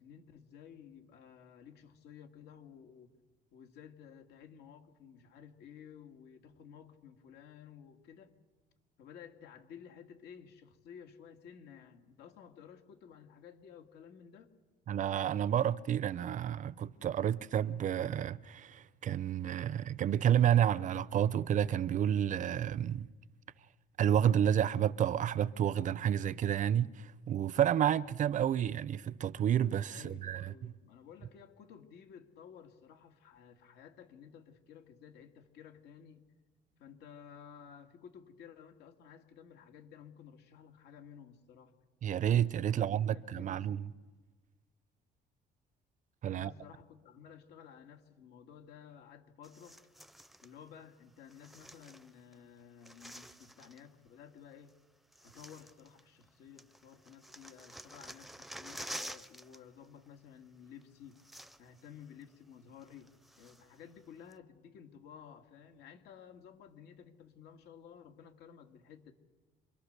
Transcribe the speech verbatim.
ان انت ازاي يبقى ليك شخصيه كده و... وازاي ت- تعيد مواقف ومش عارف ايه وتاخد موقف من فلان وكده. فبدات تعدل لي حته ايه الشخصيه شويه سنه. يعني انت اصلا ما بتقراش كتب عن الحاجات دي او الكلام من ده؟ انا انا بقرا كتير. انا كنت قريت كتاب آه، كان آه، كان بيتكلم يعني عن العلاقات وكده. كان بيقول آم، الوغد الذي احببته او احببت وغدا، حاجه زي كده يعني. وفرق معايا الكتاب قوي يعني في التطوير بس. ايوه برضو انا بقول لك هي الكتب دي بتطور الصراحه في ح... في حياتك، ان انت تفكيرك ازاي تعيد تفكيرك تاني. فانت في كتب كتيره، لو انت اصلا عايز كتاب من الحاجات دي انا ممكن ارشح لك حاجه منهم الصراحه. يا ريت يا ريت لو في عندك كتاب اسمه، معلومه. انا فانا الصراحه كنت عمال اشتغل على نفسي في الموضوع ده، قعدت فتره. اللي هو بقى انت الناس مثلا آه، مش مستعنياك، فبدات بقى ايه اطور الصراحه في الشخصيه، اطور في نفسي، اشتغل على نفسي كتير. آه، واظبط مثلا لبسي، اهتم بلبسي بمظهري. آه، الحاجات دي كلها هتديك انطباع، فاهم؟ يعني انت مظبط دنيتك، انت بسم الله ما شاء الله ربنا كرمك بالحته دي.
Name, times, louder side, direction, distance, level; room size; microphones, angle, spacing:
voice 1, 0.0-3.1 3.5-8.3 9.0-14.5 29.9-36.3 36.8-41.7 42.6-43.7 46.3-49.8 50.4-54.8 55.2-61.2 61.6-69.1, left 8 dB, 80° left, 2.3 m, -54 dB
voice 2, 14.9-23.1 24.0-30.7 42.0-43.9 46.2-46.5, right 10 dB, 50° right, 0.6 m, -30 dB
sound 1, 49.4-50.5 51.3-52.4 52.6-53.9 54.7-54.8 55.1-56.3 56.6-59.6 59.8-60.1 60.8-60.9 61.1-61.9 62.2-62.3 62.8-63.8 64.3-64.4, equal, ahead, 0.7 m, -49 dB
26.5 x 22.5 x 6.8 m
cardioid pair, 110°, 17 cm